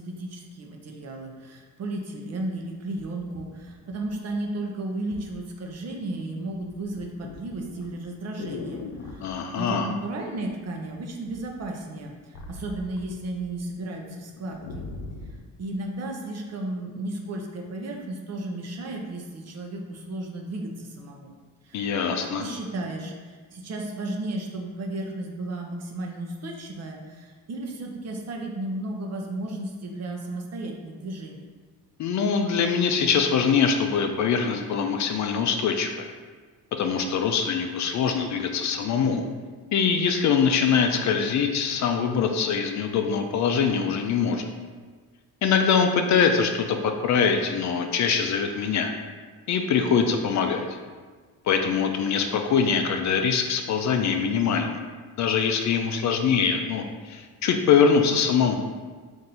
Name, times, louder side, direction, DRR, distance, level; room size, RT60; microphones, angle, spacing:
voice 1, 0.0-14.9 15.6-21.3 21.6-21.9 22.2-31.5, right 2 dB, 45° right, 1 dB, 0.7 m, -34 dB
sound 1, 3.0-4.5 5.1-5.3 5.7-6.1 6.4-9.3 10.4-10.9 11.3-13.5 13.9-14.0 14.3-15.4 16.1-16.2, left 3 dB, 85° left, 0.7 m, -40 dB
voice 2, 9.2-9.9 21.7-22.4 32.0-36.0 36.7-39.2 39.7-44.5 45.4-48.9 49.5-50.7 51.4-54.8 55.2-58.6, left 6 dB, 50° left, 5 dB, 0.4 m, -23 dB
3.8 x 2.7 x 4.2 m, 1.5 s
cardioid pair, 115°, 37 cm